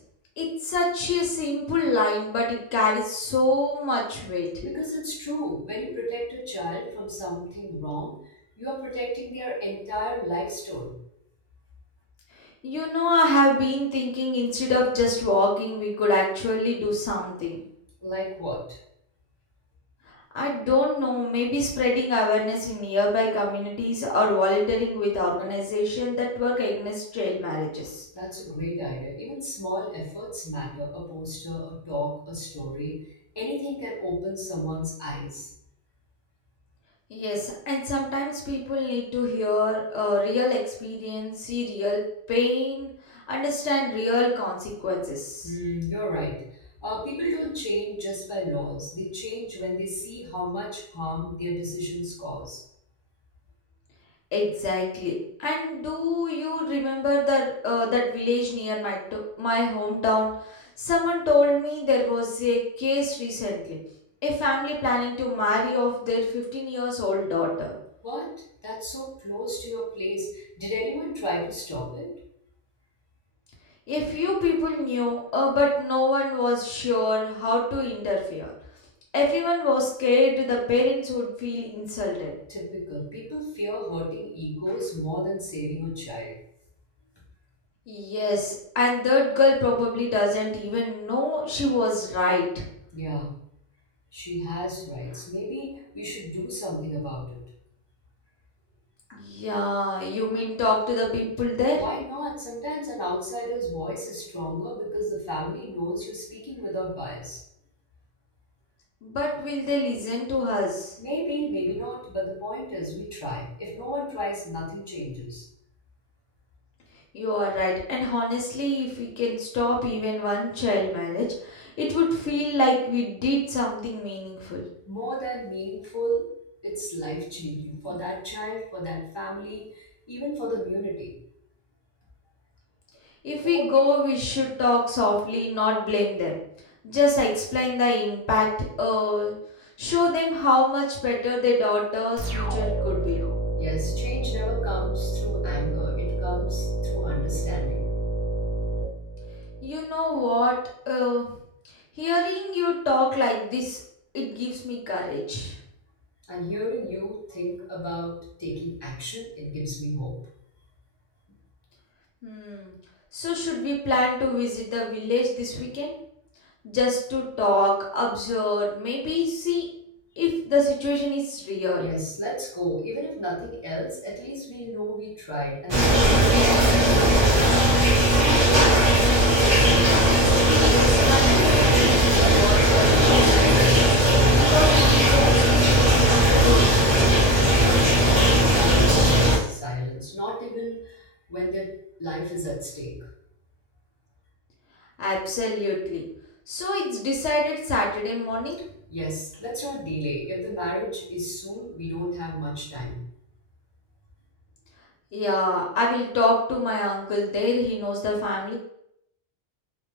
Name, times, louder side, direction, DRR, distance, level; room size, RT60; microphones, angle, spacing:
voice 1, 0.4-4.5 12.3-17.7 20.1-28.1 37.1-42.0 42.3-45.5 54.3-55.1 55.4-63.8 64.2-67.8 73.9-78.5 79.1-82.3 87.9-92.7 99.1-101.8 109.0-110.9 117.1-124.7 133.2-136.4 136.8-143.2 149.6-150.6 150.9-151.3 152.0-153.8 154.1-155.6 162.2-162.8 163.1-165.9 166.6-169.7 170.2-171.9 179.9-180.4 180.7-183.9 184.3-187.1 195.0-196.0 196.5-198.6 205.1-208.6, left 2 dB, 70° left, -1 dB, 0.8 m, -25 dB
voice 2, 4.6-10.9 18.0-18.8 28.1-33.0 33.4-35.5 45.4-46.4 46.8-52.6 68.0-68.3 68.6-72.1 82.5-86.3 92.9-93.3 94.1-97.4 101.7-107.4 111.0-115.4 124.9-126.2 126.6-131.1 133.5-133.8 143.6-147.9 156.3-158.1 158.4-160.1 171.8-178.2 188.0-191.7 192.0-193.1 198.9-203.0, equal, 35° left, -4 dB, 0.4 m, -32 dB
sound 1, 142.2-149.7, right 2 dB, 75° right, 0.9 m, -28 dB
sound 2, 175.7-189.4, equal, 30° right, 0.8 m, -18 dB
2.2 x 2.2 x 2.9 m, 0.72 s
omnidirectional pair, 1.3 m